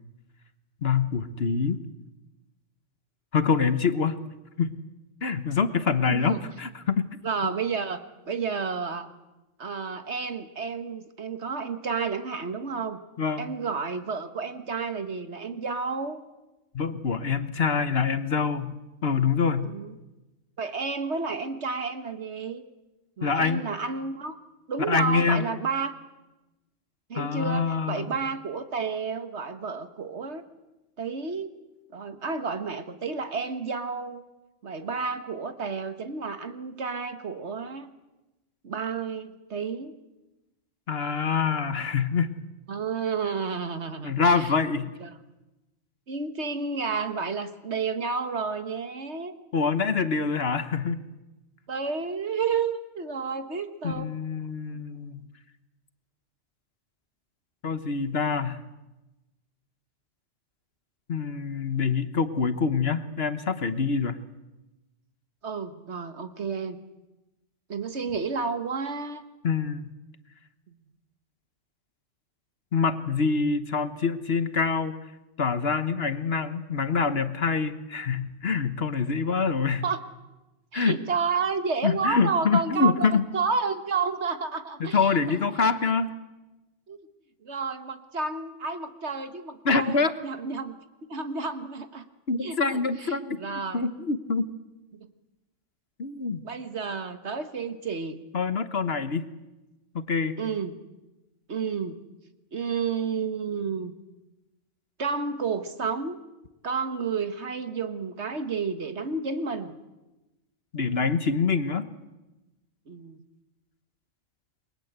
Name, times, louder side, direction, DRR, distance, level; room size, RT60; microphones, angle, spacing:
voice 1, 0.8-1.8 3.3-4.1 4.6-4.7 5.2-7.1 13.2-13.5 16.7-18.7 19.0-19.7 23.2-23.6 24.9-25.4 27.1-28.1 40.9-42.3 44.0-44.9 49.5-51.0 53.8-55.2 57.6-58.6 61.1-64.2 69.4-69.9 72.7-74.9 75.4-79.8 80.7-81.0 81.8-83.2 84.8-86.1 89.6-90.1 92.3-93.4 93.7-94.5 96.0-96.4 98.3-99.2 99.9-100.4 110.7-111.9, left 5 dB, 55° left, 11 dB, 1.4 m, -25 dB
voice 2, 6.1-6.4 7.2-8.0 8.3-9.1 9.6-13.0 13.4-16.2 19.6-20.0 20.6-22.6 23.2-24.4 24.7-26.0 27.1-30.4 31.0-31.5 31.9-34.2 34.6-37.9 38.6-40.0 42.7-44.5 45.0-45.1 46.1-49.3 51.7-54.1 65.4-66.8 67.7-69.2 70.7-70.8 79.0-79.1 79.8-80.0 80.7-83.1 83.3-85.4 85.9-86.0 86.9-87.0 87.4-90.8 91.1-92.1 92.4-93.9 94.9-95.1 96.4-98.2 100.4-100.8 101.5-102.0 102.5-103.9 105.0-106.2 106.6-109.7 112.9-113.2, right 5 dB, 60° right, 9 dB, 1.8 m, -31 dB
29.0 x 22.0 x 8.1 m, 1.0 s
omnidirectional pair, 1.3 m